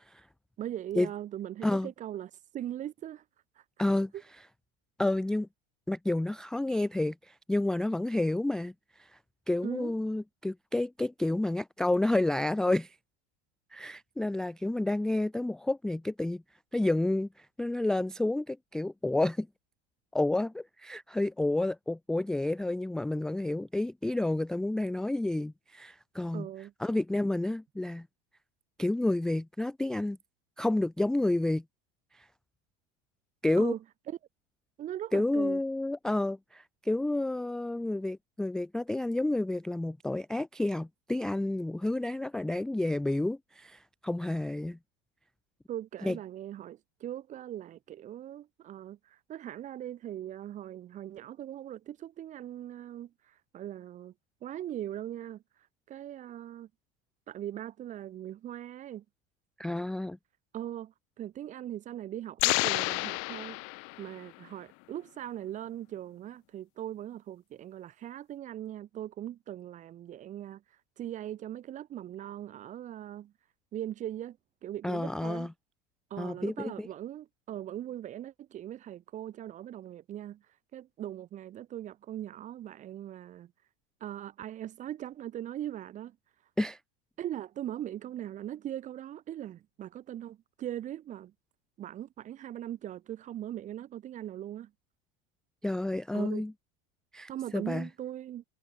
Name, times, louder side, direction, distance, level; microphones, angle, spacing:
voice 1, 0.6-3.2 4.1-4.2 9.6-9.9 26.3-26.7 33.6-34.2 34.8-35.6 45.7-54.1 54.4-55.4 55.9-56.7 57.3-59.0 60.5-63.6 64.0-70.6 71.0-73.3 73.7-74.4 74.6-75.5 76.1-80.4 80.7-83.5 84.0-86.2 87.2-91.3 91.8-94.7 96.1-96.4 97.3-98.4, right 11 dB, 25° right, 0.8 m, -40 dB
voice 2, 3.8-4.1 5.0-5.5 5.9-9.2 9.5-13.0 13.7-16.4 16.7-19.5 20.1-26.5 26.8-28.1 28.8-30.2 30.6-31.6 32.1-32.3 33.4-33.7 35.1-44.8 46.0-46.2 59.6-60.2 74.8-75.5 76.2-76.9 86.6-86.8 95.6-96.5 97.1-97.9, left 2 dB, ahead, 0.4 m, -30 dB
sound 1, 62.4-64.3, left 31 dB, 50° left, 0.9 m, -30 dB
supercardioid pair, 155°, 31 cm